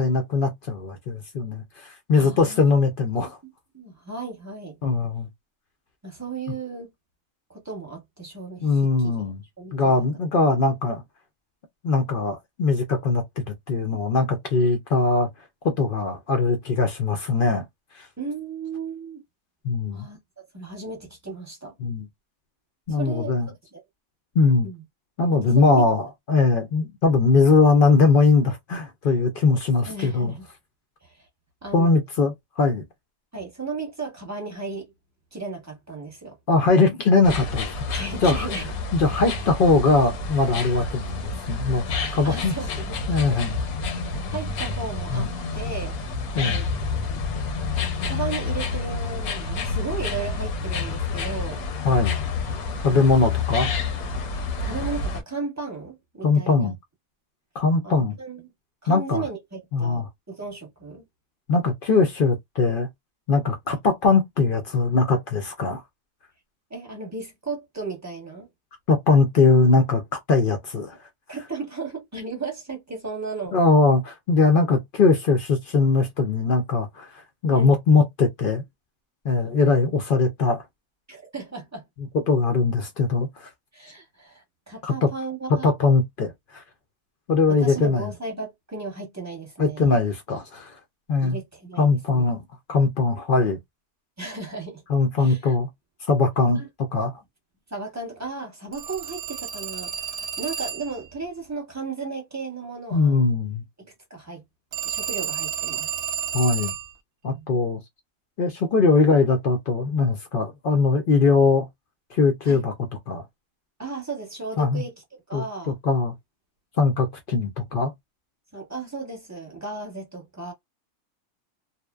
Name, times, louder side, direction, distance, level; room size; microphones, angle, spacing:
voice 1, 0.0-3.4 4.8-5.3 8.6-9.4 9.7-11.0 11.8-15.3 15.6-17.6 18.0-18.1 19.6-20.1 21.8-22.1 22.9-23.5 24.4-24.7 25.2-30.3 31.7-32.8 36.5-38.5 38.9-42.5 43.1-43.6 45.1-45.3 46.4-46.6 51.9-52.2 52.8-53.7 56.2-56.7 57.5-58.2 58.9-59.2 59.7-60.0 61.5-62.9 63.3-65.8 68.9-70.0 70.3-71.0 73.5-78.6 79.2-80.6 82.1-83.5 84.8-85.1 85.6-86.6 87.3-88.1 89.6-90.8 91.1-91.4 91.8-92.4 92.7-93.6 94.9-95.7 96.1-97.2 102.9-103.6 106.3-106.7 107.2-107.8 108.4-111.7 112.1-112.7 113.1-113.2 114.6-114.8 115.3-116.1 116.8-117.9, left 4 dB, 65° left, 0.5 m, -21 dB
voice 2, 2.1-2.8 3.7-4.8 6.0-6.9 7.5-9.1 9.6-10.2 18.2-19.2 19.9-21.7 22.9-23.4 23.7-23.8 24.6-24.8 25.3-25.9 29.9-30.4 31.0-31.3 31.6-31.9 33.3-34.9 35.3-36.4 37.9-38.7 42.0-43.0 44.3-45.9 46.4-46.7 47.1-47.2 48.1-51.6 52.7-53.1 54.6-56.7 57.8-58.4 58.8-61.1 66.7-68.5 71.3-73.6 77.5-77.7 81.1-81.8 83.7-85.7 87.5-90.0 91.2-92.2 94.2-94.8 95.2-95.5 96.6-96.7 97.7-103.2 103.8-104.4 104.8-106.0 107.3-107.5 112.4-112.6 113.8-114.9 115.3-115.8 118.5-120.5, right 4 dB, 15° right, 0.8 m, -35 dB
sound 1, 37.2-55.2, left 4 dB, 90° left, 1.1 m, -29 dB
Telephone, 98.7-101.0 104.7-106.9, right 8 dB, 55° right, 0.8 m, -31 dB
2.7 x 2.0 x 2.2 m
omnidirectional pair, 1.5 m